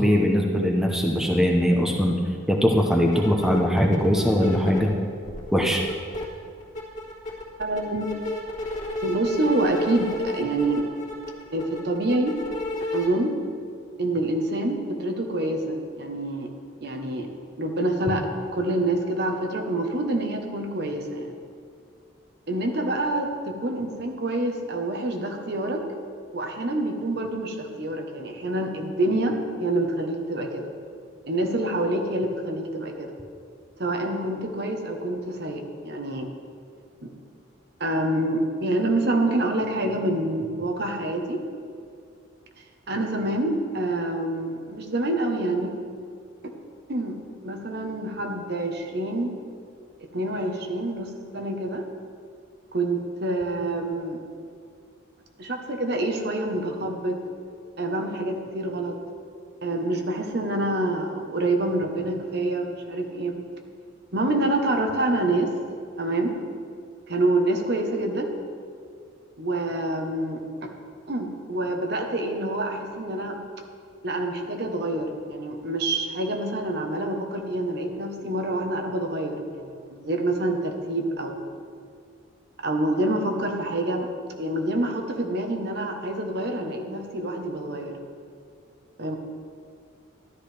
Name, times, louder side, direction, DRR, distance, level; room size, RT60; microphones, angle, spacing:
voice 1, 0.0-2.2 2.5-4.9 5.5-5.8, equal, ahead, -1 dB, 0.8 m, -21 dB
sound 1, 2.7-2.8 3.1-4.9 5.3-6.2 6.6-13.1, left 2 dB, 40° left, 2.3 m, -31 dB
voice 2, 7.6-8.1 9.0-10.9 11.5-12.4 12.9-13.4 14.0-16.5 16.8-17.3 17.6-21.3 22.5-25.8 26.3-30.7 31.3-33.1 33.8-36.3 37.0-37.1 37.8-41.4 42.9-45.7 46.4-46.5 46.9-47.1 47.4-49.3 50.0-51.8 52.7-54.2 55.4-57.2 57.8-59.0 59.6-63.4 64.1-65.5 66.0-66.4 67.1-68.4 69.4-70.7 71.1-73.4 74.0-81.5 82.6-84.1 84.4-88.0 89.0-89.2, right 1 dB, 55° right, 3 dB, 1.0 m, -27 dB
13.5 x 12.0 x 3.4 m, 2.3 s
head